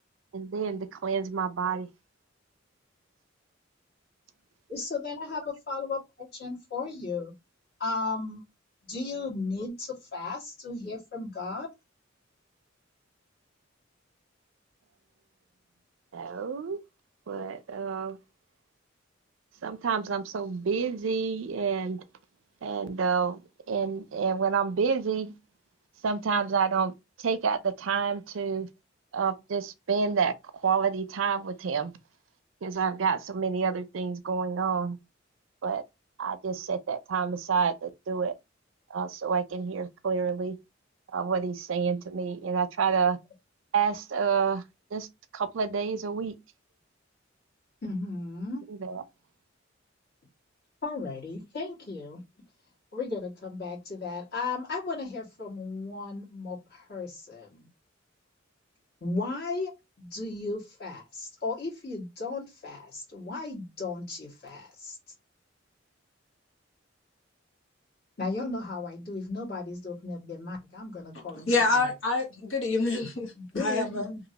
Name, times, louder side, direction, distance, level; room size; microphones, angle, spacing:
voice 1, 0.3-1.9 16.1-16.8 17.3-18.2 19.6-22.0 22.6-23.4 23.7-25.3 26.0-28.7 29.1-30.3 30.6-32.0 32.6-35.0 35.6-35.8 36.2-38.3 38.9-40.6 41.1-43.2 43.7-44.6 44.9-45.1 45.3-46.4 48.7-49.0, right 5 dB, 80° right, 0.5 m, -28 dB
voice 2, 4.7-7.3 7.8-8.4 8.8-11.7 47.8-48.6 50.8-52.2 52.9-57.7 59.0-65.0 68.2-71.9 73.4-74.2, left 3 dB, 55° left, 1.7 m, -35 dB
voice 3, 71.5-73.3 73.6-74.0, left 3 dB, 80° left, 1.3 m, -26 dB
3.0 x 2.7 x 2.8 m
head